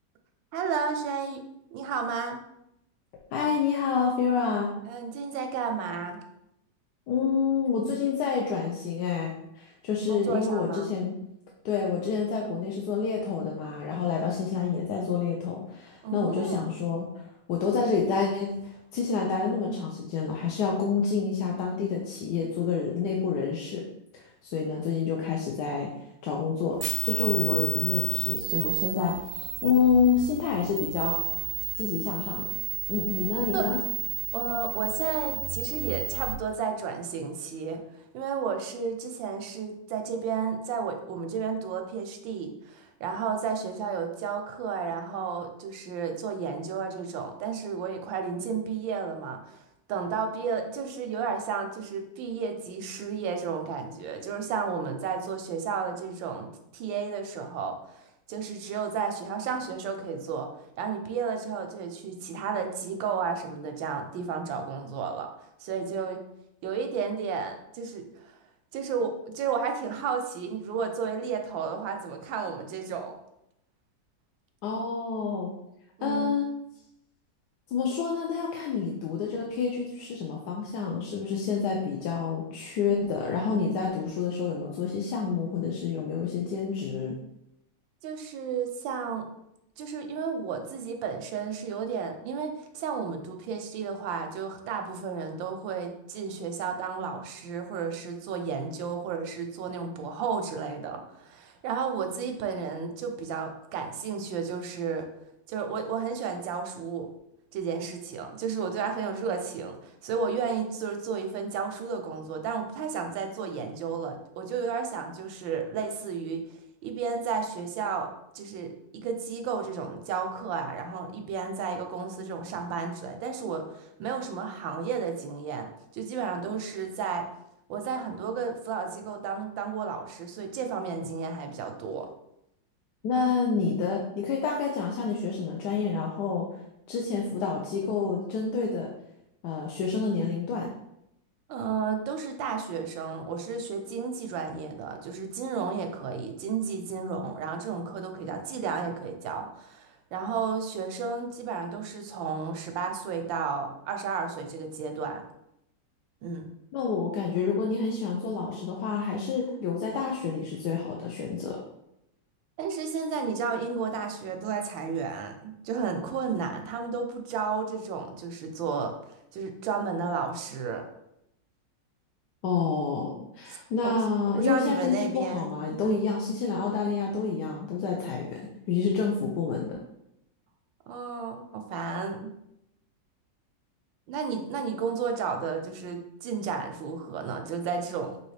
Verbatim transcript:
Hello，轩宇，你好吗？嗨，你好，Fira。嗯，你最近在干嘛？嗯，我最近在转型，哎，就是因工作为我之上吗？前，对，我之前在国内是做猎头的嘛，然后来到新西兰也在做猎头，那我就想哦，说，我都在这里待那新西兰待了那么长时间了，还是要恭敬一下当地的企业，做个人内部人士，所以呢，最近就开始在找工作。这周五我有一个面试，所以我现在，嗯，心态还是比较积极向上的。嗯，你呢？你呢？呃，我现在其实也差不多在转型期，因为我是之前是在这边，在我我们这边读了 PhD，然后在学校有教课，然后就是做研究啊这种，但是我也快临近毕业了嘛，等到毕业就是有点像就是毕业即失业这种感觉，就是像我们在做学校的这种 T A 的时候。就是只有在学校上学的时候可以做，然后你毕业了之后就得去其他的机构啊什么的这样地方找工作了，所以就有一点点就是就是我就是我还挺好奇，你如果作为猎头的话，怎么看我们这种哦，嗯。嗯，怎么说呢？那要看你读的这个 PhD 是什么方向，是不是现在比较缺的？然后你在读书的时候有没有做一些项目，或者是有没有一些兼职？就是像，就是因为我自己本身是有点，因为像我们读 PhD 的话，就大部分人都会进学校当老师，或者是做研究，或者是做那种博后之类的。然后我自己本人就比较感兴趣的就是，就是我我很喜欢教书这件事情，就是我对它很有热情，所以我愿意就是做一份教书的工作，但我不太想再做研究了，我就有点想就是类似于一边在学校就是一个机构这种教课啊，然后一边在一个公司这种上班之类，但是我没有什么行业的经验，就基本上都是在。我在很多个辅导机构当当过老师，所以这方面经验还比较多。那你的，你可以大概讲一下你学什么专业，然后之前辅导机构针对的呃学生的年龄段。呃，都是大学生，我是学经济专业的，就是金融也可以，经济金融，然后这种课都可以教，计量也可以教。然后学生基本上都是从十八岁到二十二岁这个阶段。嗯。那我感觉，如果你很喜欢做老师的话，还是留在大学里是最好的选择。但是现在你知道英国大学都在裁员，就很困难，他们都不招这种就是做就是专门的老师。哦，我我不那因为知道你们现在经济不好那边。嘛，都一样，新西兰、澳大利亚都一样，都在裁员，尤其是政府部门的。哦，好烦。那你那你工作找的就是进展如何呢？就在这种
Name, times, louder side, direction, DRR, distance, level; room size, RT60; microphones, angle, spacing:
voice 1, 0.5-1.4 1.7-2.4 4.9-6.2 10.1-10.9 16.0-16.6 33.5-33.7 34.3-37.8 38.1-49.6 49.9-60.5 60.8-65.3 65.6-66.2 66.6-68.4 68.7-73.1 76.0-76.4 88.0-89.3 89.8-105.1 105.5-107.1 107.5-116.4 116.8-118.1 118.3-127.3 127.7-132.1 141.5-155.2 156.2-156.5 162.6-168.9 169.3-170.9 173.8-174.0 174.4-176.0 180.9-182.3 184.1-188.2, right 6 dB, 90° right, 5 dB, 1.4 m, -32 dB
voice 2, 3.3-4.7 7.1-11.2 11.6-23.8 24.1-25.9 26.2-31.2 31.8-32.5 32.9-33.8 74.6-75.5 76.0-76.5 77.7-87.2 133.0-136.5 136.9-138.9 139.4-140.7 156.7-161.6 172.4-178.4 178.7-179.8, left 5 dB, 70° left, -1 dB, 1.1 m, -28 dB
sound 1, 26.8-36.3, right 12 dB, 65° right, 0.7 m, -31 dB
5.4 x 2.8 x 3.2 m, 0.81 s
omnidirectional pair, 2.0 m